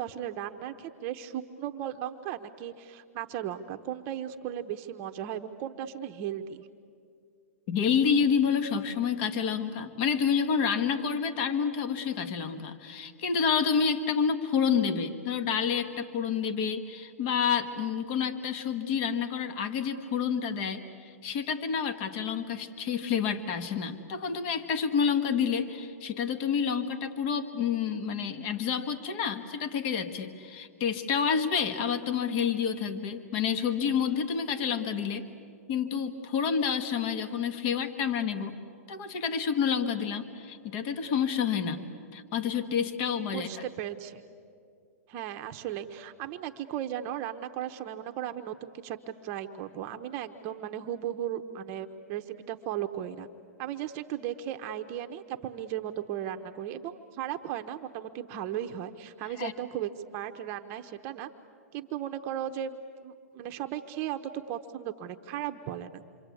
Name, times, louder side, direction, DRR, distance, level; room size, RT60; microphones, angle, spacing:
voice 1, 0.0-6.7 43.3-44.2 45.1-53.3 53.6-61.3 61.7-62.8 63.0-66.0, right 11 dB, 30° right, 6 dB, 0.9 m, -36 dB
voice 2, 7.7-35.3 35.7-38.6 38.9-41.9 42.1-43.5 59.4-59.5, left 7 dB, 40° left, 9 dB, 1.6 m, -29 dB
27.5 x 24.5 x 8.5 m, 2.4 s
hypercardioid pair, 145°, 8 cm